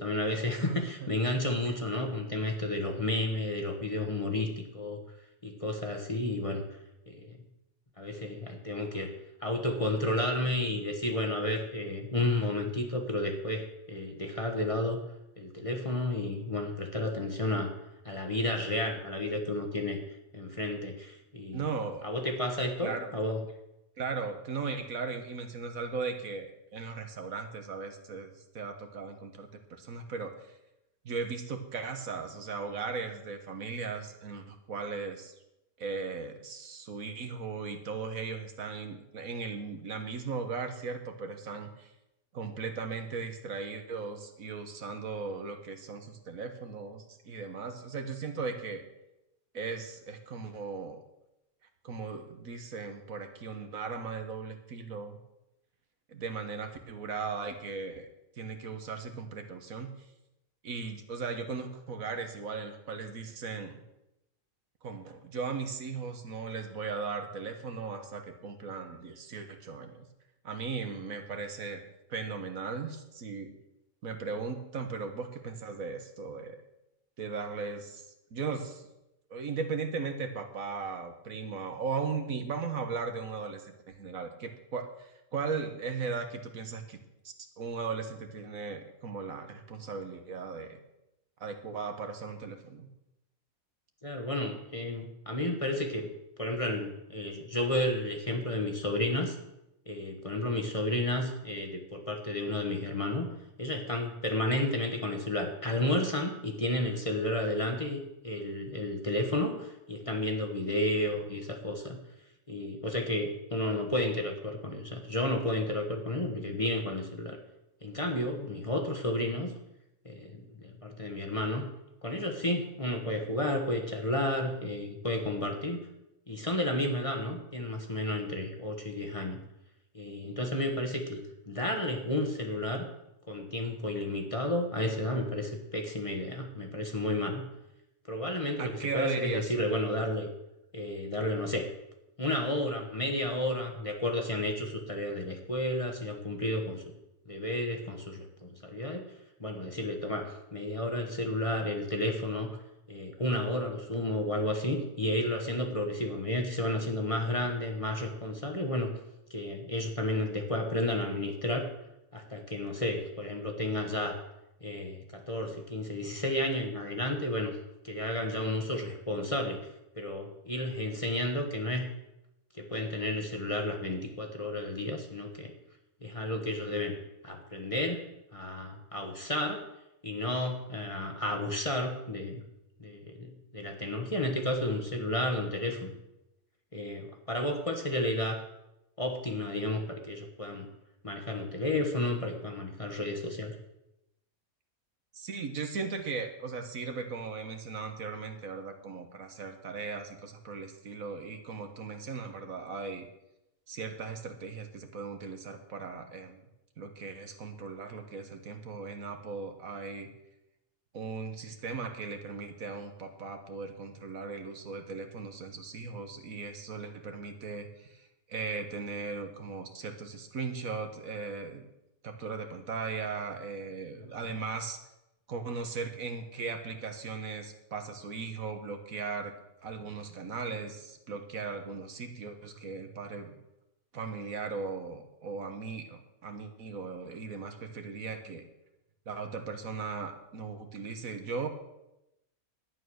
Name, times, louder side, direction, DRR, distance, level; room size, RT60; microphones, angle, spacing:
voice 1, 0.0-5.0 5.4-6.6 7.1-7.4 8.0-9.1 9.4-15.0 15.4-17.7 18.0-20.0 20.3-21.7 22.0-23.4 94.0-96.1 96.4-99.3 99.9-103.3 103.6-108.0 108.2-112.0 112.5-117.4 117.8-119.5 120.0-121.6 122.0-125.8 126.3-129.4 129.9-132.8 133.3-137.4 138.1-140.3 140.7-141.6 142.2-146.8 147.3-149.0 149.4-152.5 152.9-158.9 159.3-161.6 162.1-164.2 164.6-167.5 167.8-169.6 169.9-171.8 172.6-175.5 176.0-176.9 177.2-178.0 178.3-179.6 180.0-182.4 182.8-185.9 186.7-188.4 189.0-190.7 191.0-193.5, left 1 dB, 25° left, 3 dB, 1.4 m, -32 dB
voice 2, 0.6-1.1 1.6-1.8 21.5-22.1 22.8-23.2 24.0-30.5 31.0-35.3 35.8-41.9 42.3-48.8 49.5-51.0 51.8-55.2 56.1-58.1 58.4-59.9 60.6-63.8 64.8-70.0 70.4-71.8 72.1-73.5 74.0-76.6 77.2-78.9 79.3-87.0 87.2-90.8 91.4-92.9 138.6-139.7 195.1-203.1 203.7-206.4 206.8-210.1 210.9-221.7 222.0-224.8 225.3-229.3 229.6-233.3 233.9-238.4 239.1-241.5, right 5 dB, 70° right, 6 dB, 1.6 m, -37 dB
11.5 x 9.2 x 6.3 m, 0.90 s
omnidirectional pair, 1.5 m